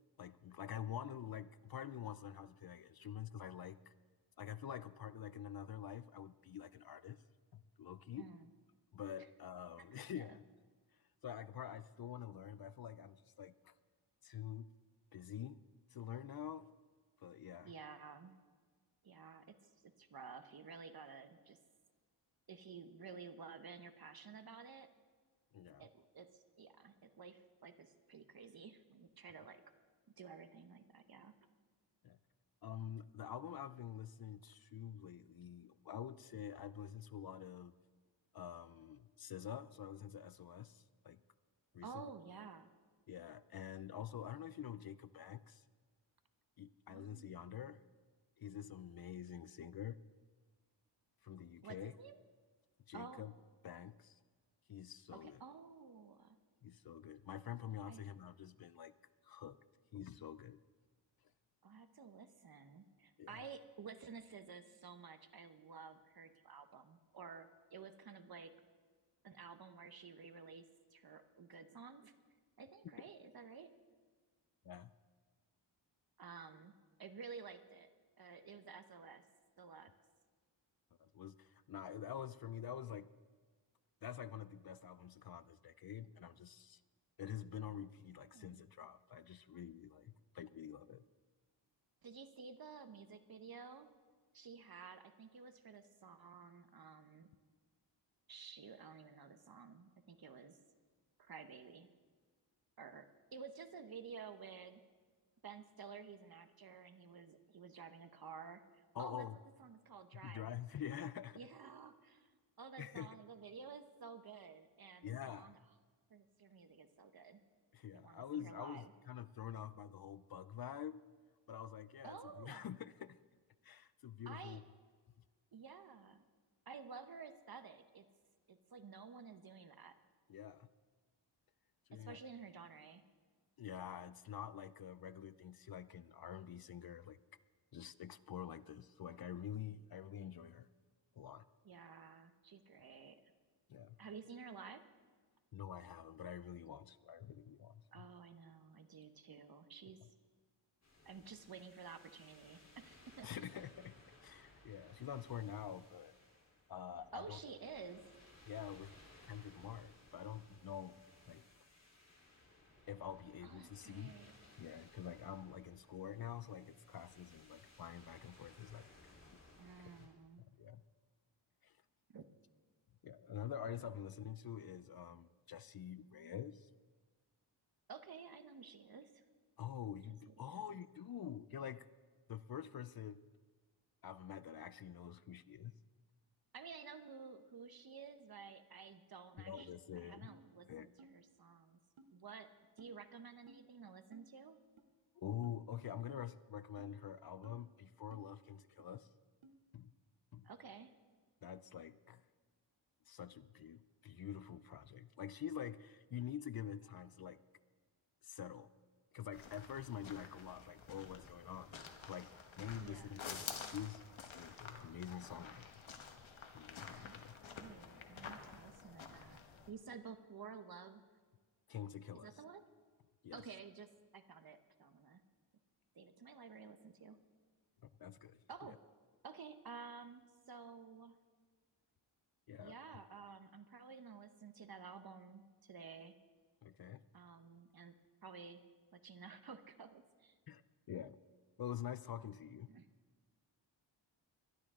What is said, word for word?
like like I want to like part of me wants to learn how to play like instruments because I like like I feel like a part like in another life I would be like an artist, low key. Mm. But um yeah. So like a part I still want to learn, but I feel like I'm just like too busy to learn now. But yeah. Yeah. Yeah, it's it's rough. You really gotta just if you really love it and you're passionate about it, Yeah. it it's yeah, it life life is pretty crazy when you try to like do everything like that, yeah. Yeah. Um, the album I've been listening to lately, I would say I've listened to a lot of um S Z A, so I listened to S O S like recently. Oh yeah. Yeah, and also I don't know if you know Jacob Banks. He- I listen to Yonder. He's this amazing singer from the What's his U K. name? Jacob Oh, Banks. He's so okay. good. Oh, He's so good. My friend put me onto I him and I've just been like hooked. He's so good. I'll have to listen. Yeah. I listen to S Z A so much. I love her new album. Or it was kind of like an album where she re-released her good songs. I think, right? Is that right? Yeah. Um, I really liked it. Uh, it was the S O S Deluxe. Was nah that was for me that was like that's like one of the best albums to come out this decade and I'm just it has been on repeat like since it dropped. I just really really like like really love it. Did you see the music video she had? I think it was for the song, um, shoot, I don't even know the song. I think it was Crybaby. Or it was just a video with Ben Stiller, he's an actor, and he was he was driving a car. Oh, that's what Oh the song is called, oh Drive. Drive. Yeah. Yeah. Oh, the song, the video is so good, and the Yeah. song, oh, her, her music is so good. I Yeah. want I to see was her I was live. kind of thrown off by the whole bug vibe, but I was like, yeah, it's a Oh, beautiful it's a I beautiful yeah, I love her aesthetic. It's it's like no one is doing that, yeah. It's really nice. especially in her genre. Yeah, it's not like a regular thing to see like an R and B singer like just explore like this. So like I really I really enjoy her a lot. Yeah, she's great. Yeah. Have you seen her live? No, I haven't, but I really want to. I really, really want to. Oh, I know, I do too. She's I'm just waiting for the opportunity. Yeah, she's on tour now, but uh, I Oh, don't. she is. Yeah, with Kendrick Lamar, but I don't know like if I'll be Oh, able to that's see. right. Yeah, because like I'm like in school right now, so like it's classes and like flying back and forth is like Mm. yeah, yeah. Another artist I've been listening to is um Jessie Reyes. Okay, I know who she is. Oh, you do. Jessie. Oh, you do. You're like the first person I've met that actually knows who she is. I mean, I know who who she is, but I, I don't You don't actually, I listen. haven't listened to her songs. What do you recommend anything to listen to? Oh, okay. I'm gonna res- recommend her album Before Love Came to Kill Us. Okay. That's like such a beau- beautiful project. Like she's like, you need to give it time to like settle. Cause like at first it might be like a lot, like, oh, what's going on? Like when you listen Yeah. to it, she's an amazing songwriter. Ooh, I need to listen to that. You said Before Love. Came to Kill Is that the Us. one? Yes. Okay, I just I found it, so I'm gonna save it to my library to listen to. Oh, that's good. Yeah. Oh, okay. Um, so Yeah. yeah, um, I'm probably gonna listen to that album today, Okay. um, and probably let you know how it goes. Yeah. Well, it was nice talking to you.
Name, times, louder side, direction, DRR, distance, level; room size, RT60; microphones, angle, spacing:
voice 1, 0.2-3.9 4.4-7.2 7.5-8.3 8.9-10.4 11.2-13.7 14.2-14.7 15.1-15.6 15.9-16.7 17.2-17.7 25.5-25.9 32.0-32.2 32.6-37.7 38.3-41.2 41.7-42.1 43.1-45.6 46.6-47.8 48.4-50.0 51.2-51.9 52.9-53.3 53.6-54.2 54.7-55.4 56.6-58.9 59.2-59.6 59.9-60.6 63.2-63.5 74.6-74.9 81.0-83.1 84.0-86.8 87.2-91.0 108.9-109.3 110.1-111.4 112.8-113.1 115.0-115.5 117.7-121.0 121.5-123.2 123.6-124.6 130.3-130.7 131.9-132.2 133.6-137.2 137.7-140.7 141.2-141.4 143.7-144.0 145.5-148.1 153.2-154.0 154.2-156.1 156.7-157.4 158.5-158.9 159.2-161.0 161.3-161.4 162.9-164.1 164.6-168.9 169.3-169.4 170.0-170.1 170.4-170.8 171.6-171.8 173.0-176.7 179.6-181.9 182.3-183.3 184.0-185.7 189.4-190.3 190.6-190.9 195.2-199.1 199.7-199.9 200.3-200.5 201.4-202.2 203.1-207.4 208.2-208.7 209.1-211.7 212.1-215.8 216.5-217.4 221.7-222.3 223.2-223.4 227.8-228.8 232.5-232.8 236.6-237.0 240.5-240.6 240.9-241.2 241.6-242.7, left 10 dB, 55° left, 16 dB, 0.5 m, -47 dB
voice 2, 8.2-8.5 9.8-10.4 17.6-18.4 19.0-19.5 19.8-21.6 22.5-24.9 25.8-29.6 30.2-31.3 41.8-42.7 46.9-47.6 51.6-52.2 52.9-53.3 55.1-56.4 57.9-58.0 61.6-68.5 69.2-72.1 72.6-73.7 76.2-76.7 77.0-77.9 78.2-79.2 79.6-79.9 87.6-87.9 88.2-88.6 92.0-93.9 94.3-97.3 98.3-100.6 101.2-101.9 102.8-104.8 105.4-108.6 109.0-109.3 109.6-110.5 111.4-115.6 116.1-117.4 117.9-118.9 122.0-122.6 124.3-124.6 125.5-126.2 126.7-128.1 128.5-130.0 132.0-133.0 141.6-143.2 144.0-144.8 147.9-150.0 151.0-153.5 157.1-158.0 163.4-164.3 169.6-170.4 172.1-172.3 177.9-179.2 180.3-180.6 186.5-189.7 190.0-191.8 192.1-192.5 192.8-194.6 200.4-200.9 212.8-213.2 217.0-217.1 217.4-221.0 222.1-222.6 223.3-225.2 225.9-227.2 228.5-228.8 229.2-231.1 232.6-236.1 237.1-237.9 238.2-238.6 238.9-240.4 242.7-242.9, right 6 dB, 50° right, 10 dB, 1.0 m, -53 dB
sound 1, 150.8-170.1, left 2 dB, 35° left, 3.6 m, -64 dB
sound 2, 189.6-189.7 190.3-190.4 191.0-191.1 192.0-192.1 192.8-192.9 193.5-193.6 194.1-194.3 194.8-194.9 195.4-195.6 196.1-196.2 196.8-196.9 197.4-197.6 198.1-198.3 198.8-198.9 199.4-199.5, right 3 dB, 85° right, 1.0 m, -59 dB
sound 3, 209.3-219.7, left 6 dB, 90° left, 1.3 m, -51 dB
21.5 x 12.0 x 3.7 m, 1.4 s
wide cardioid pair, 80°, 46 cm